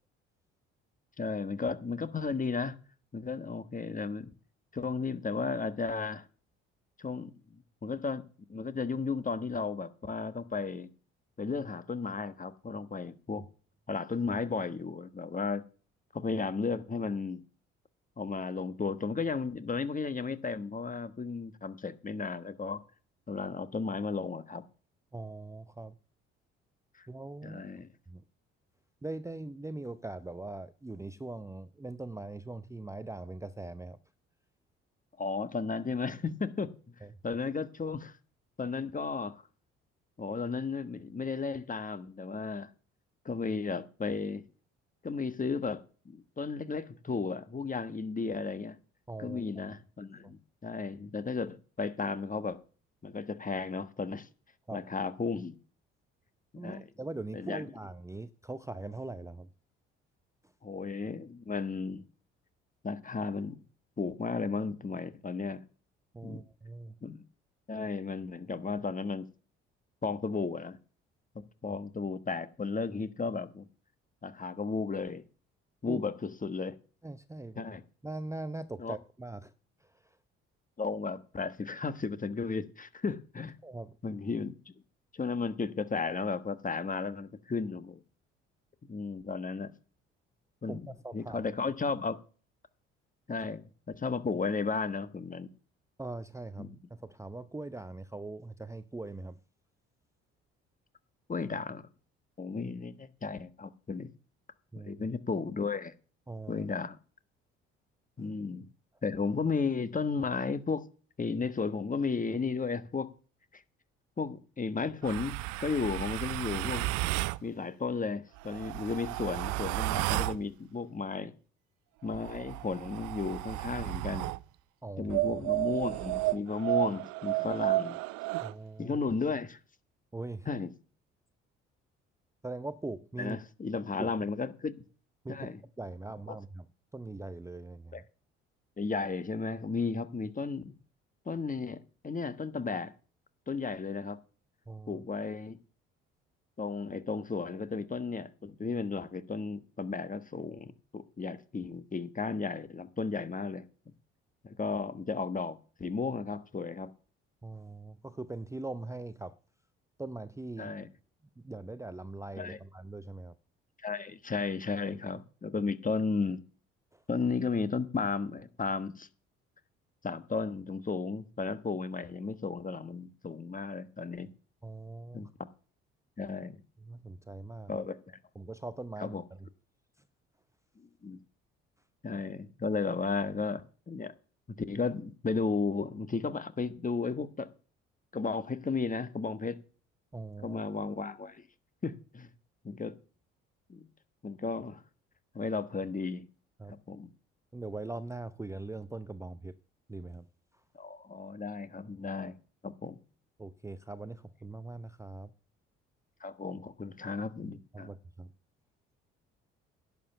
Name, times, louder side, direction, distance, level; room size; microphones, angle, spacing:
voice 1, 1.2-2.7 3.1-4.3 4.7-6.3 7.0-8.2 8.5-10.9 11.4-13.4 13.9-15.6 16.1-17.4 18.2-22.8 23.3-24.6 26.9-27.1 27.4-27.9 35.2-36.7 37.2-38.2 38.6-39.4 40.2-42.7 43.2-44.4 45.0-48.8 49.2-52.6 53.0-54.3 54.7-55.6 56.5-56.8 57.3-57.6 60.6-62.0 62.8-63.6 64.0-65.6 66.2-66.4 67.0-67.2 67.7-69.3 70.0-70.8 71.6-73.6 74.2-75.2 75.8-76.1 76.4-76.7 77.6-77.8 78.8-78.9 80.8-83.5 84.0-84.5 85.1-88.0 88.8-89.7 90.6-90.8 91.1-92.2 93.3-95.5 96.6-96.7 101.3-101.9 102.4-104.1 104.7-105.9 106.5-107.0 108.2-108.7 109.0-110.9 111.2-113.1 113.5-113.6 114.2-116.9 117.4-121.3 122.0-124.3 125.0-128.0 128.8-129.6 130.5-130.7 133.2-134.7 135.3-135.6 136.3-136.4 137.9-138.0 138.8-140.7 141.2-142.9 143.5-144.2 144.9-145.6 146.6-153.6 154.4-156.9 160.6-160.9 162.4-162.6 163.8-166.4 167.1-169.1 170.0-174.3 175.1-175.3 176.2-176.6 177.7-178.2 179.0-179.2 180.8-181.2 182.0-184.1 184.5-187.5 188.1-189.6 190.4-191.4 191.8-192.3 192.6-193.0 193.7-193.9 194.2-194.8 195.3-196.3 196.9-197.1 200.7-202.4 202.6-203.0 206.2-207.9, left 4 dB, 25° left, 1.3 m, -34 dB
voice 2, 25.1-26.0 27.1-27.6 28.1-28.2 29.0-34.0 37.0-37.2 49.1-49.6 50.2-50.3 54.7-54.8 56.6-59.5 60.4-60.5 66.1-67.0 71.7-71.8 75.9-76.0 77.0-77.6 78.0-79.5 79.8-80.2 83.6-84.0 90.7-91.5 96.0-99.4 104.7-105.0 106.3-106.7 124.8-125.2 128.4-129.0 130.1-130.5 132.4-133.4 134.0-134.1 135.2-135.5 135.8-138.0 144.7-145.0 157.4-159.4 160.0-160.7 161.4-163.3 166.9-167.0 174.6-175.3 176.8-177.7 178.3-179.5 190.1-190.9 196.6-196.7 197.5-199.5 199.9-200.3 203.4-205.3 207.7-208.3, right 2 dB, 10° right, 0.7 m, -41 dB
sound 1, 115.0-117.4 118.4-120.4 122.1-124.4 125.1-128.5, right 19 dB, 70° right, 0.5 m, -32 dB
11.0 x 7.1 x 6.8 m
hypercardioid pair, 55°, 30 cm